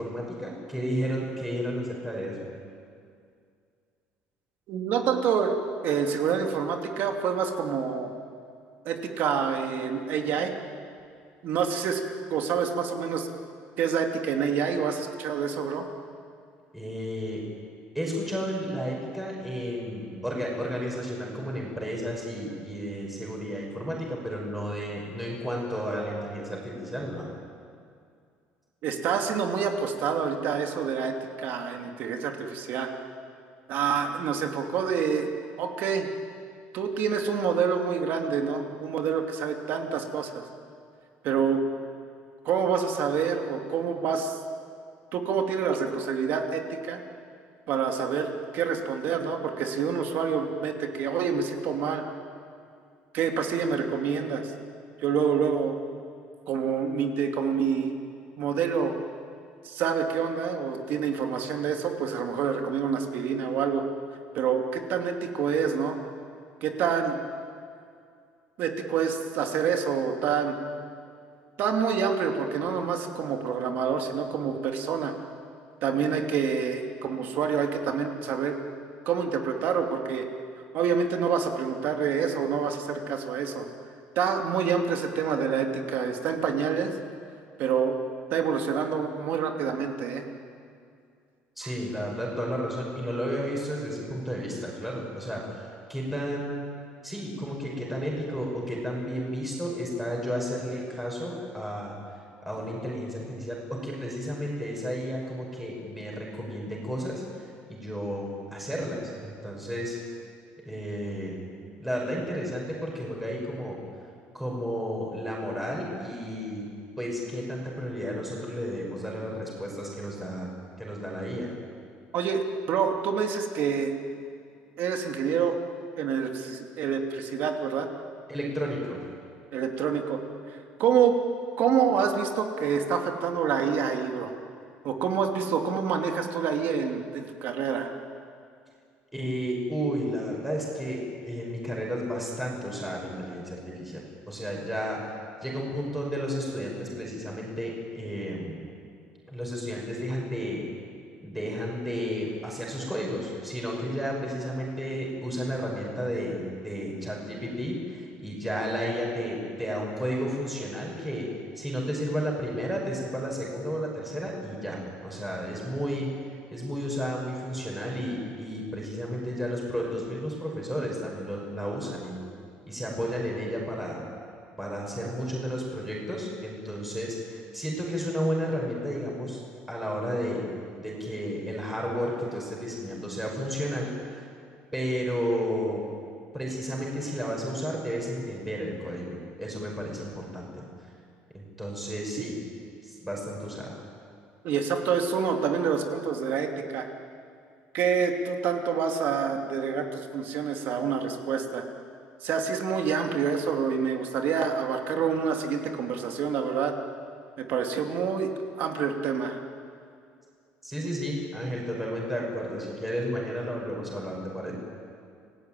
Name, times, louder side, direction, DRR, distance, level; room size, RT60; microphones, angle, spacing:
voice 1, 0.0-2.5 16.7-17.5 17.9-27.3 91.6-96.6 97.0-102.0 102.5-110.0 110.6-111.4 111.8-113.8 114.3-116.7 117.0-120.5 120.8-121.5 128.3-129.0 139.1-145.1 145.4-148.6 149.3-150.7 151.2-161.3 161.6-166.1 166.5-172.2 172.7-174.0 174.6-179.4 179.7-180.5 180.7-184.3 184.7-185.9 186.3-190.6 191.3-192.4 192.8-193.8 210.6-214.5, equal, 5° right, -3 dB, 5.9 m, -32 dB
voice 2, 4.7-8.1 8.8-10.5 11.4-12.0 12.3-13.3 13.8-15.8 28.8-32.9 33.7-35.3 35.6-36.1 36.7-40.4 41.2-41.6 42.4-44.4 45.1-47.0 47.7-52.0 53.1-54.5 55.0-55.8 56.5-58.0 58.4-58.9 59.6-63.8 64.3-66.0 66.6-67.2 68.6-70.6 71.6-75.1 75.8-78.6 79.1-80.3 80.7-83.7 84.2-86.9 87.6-88.0 88.3-90.2 91.6-91.7 122.1-123.9 124.8-125.6 126.0-127.9 129.5-130.2 130.5-131.2 131.6-134.3 134.8-137.9 192.2-192.3 194.4-196.9 197.7-201.7 202.2-206.7 207.4-208.3 208.6-209.4, right 6 dB, 60° right, 4 dB, 2.8 m, -27 dB
30.0 x 18.0 x 9.2 m, 2.3 s
cardioid pair, 135°, 4 cm